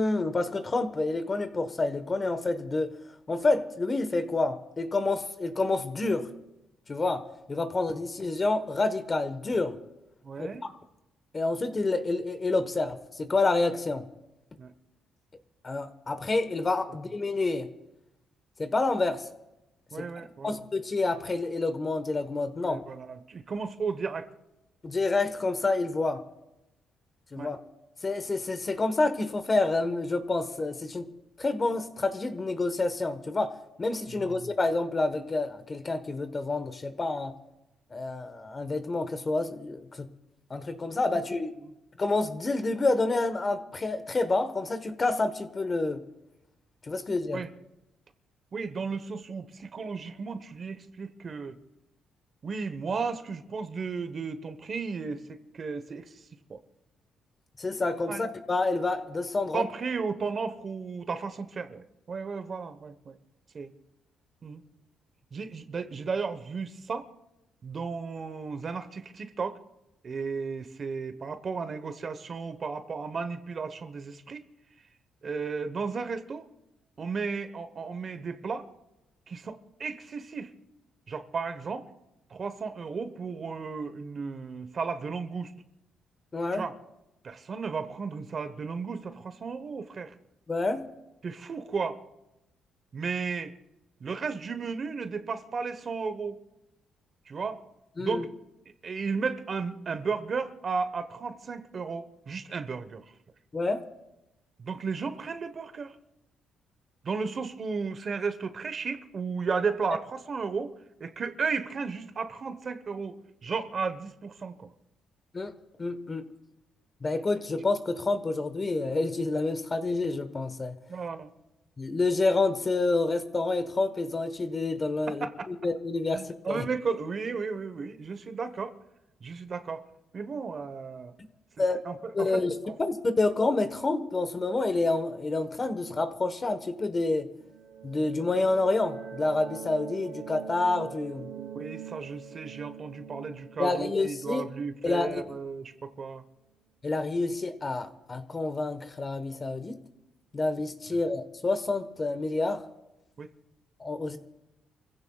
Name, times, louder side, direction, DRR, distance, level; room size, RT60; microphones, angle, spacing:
voice 1, 0.0-2.9 3.3-6.3 6.9-9.8 10.4-10.7 11.3-14.0 15.6-17.7 18.6-19.2 20.0-20.1 20.4-22.8 24.8-26.2 27.3-27.6 28.0-31.1 31.4-37.3 37.9-40.1 40.5-41.5 42.0-46.0 46.9-47.4 57.6-59.6 86.3-86.6 90.5-90.8 98.0-98.3 103.5-103.8 115.3-115.5 115.8-116.3 117.0-120.8 121.8-126.6 131.6-131.8 132.1-137.3 137.8-141.3 143.6-144.4 144.8-145.3 146.8-149.8 150.3-152.6 153.8-154.2, left 3 dB, 30° left, 10 dB, 1.2 m, -28 dB
voice 2, 10.2-10.7 14.6-14.7 19.9-20.6 22.7-24.3 27.3-27.5 34.2-34.5 41.1-41.2 47.3-47.5 48.5-51.6 52.4-56.0 56.5-56.6 58.1-58.3 59.5-63.1 63.5-63.7 64.4-64.6 65.3-67.1 67.6-69.6 70.0-74.4 75.2-76.5 77.0-78.7 79.3-80.5 81.1-81.9 82.3-85.5 86.5-86.7 87.2-90.1 91.2-92.0 92.9-93.5 94.0-96.4 97.3-97.6 98.0-98.3 98.8-103.0 104.6-105.9 107.0-110.7 111.0-114.7 120.9-121.3 125.2-125.5 126.1-128.7 129.2-129.8 130.1-131.1 131.8-132.7 141.2-146.2 153.2-153.3, right 5 dB, 45° right, 10 dB, 1.1 m, -34 dB
sound 1, 137.4-146.0, right 9 dB, 90° right, 3.0 m, -44 dB
28.5 x 16.0 x 2.4 m, 0.95 s
cardioid pair, 90°, 0 cm